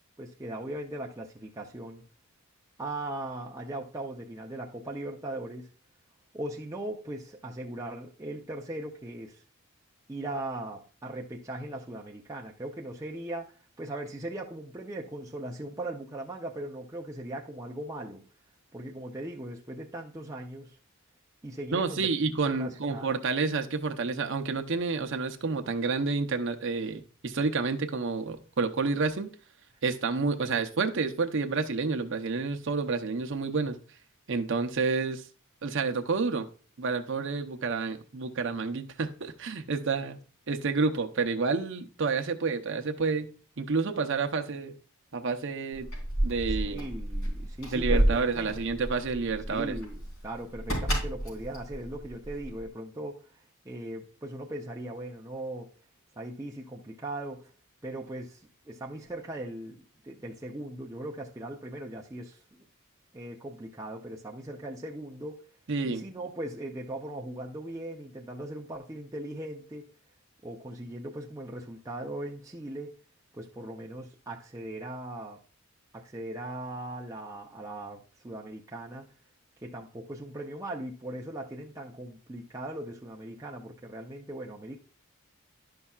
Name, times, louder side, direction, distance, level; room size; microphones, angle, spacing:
voice 1, 0.2-2.0 2.8-5.7 6.3-9.4 10.1-18.2 18.7-20.8 21.4-23.2 46.5-48.7 49.5-53.2 53.6-55.7 56.2-57.5 57.8-62.4 63.1-65.4 65.9-69.9 70.4-72.9 73.3-75.4 75.9-79.1 79.6-84.8, right 1 dB, 15° right, 0.5 m, -39 dB
voice 2, 21.7-29.3 29.8-33.8 34.3-35.2 35.6-36.5 36.8-40.2 40.5-43.3 43.6-44.7 45.1-45.9 46.2-46.8 47.7-49.8 65.7-66.0, right 4 dB, 60° right, 0.7 m, -29 dB
Keys jangling, 45.7-52.7, right 1 dB, 75° left, 3.9 m, -30 dB
11.5 x 5.5 x 2.4 m
head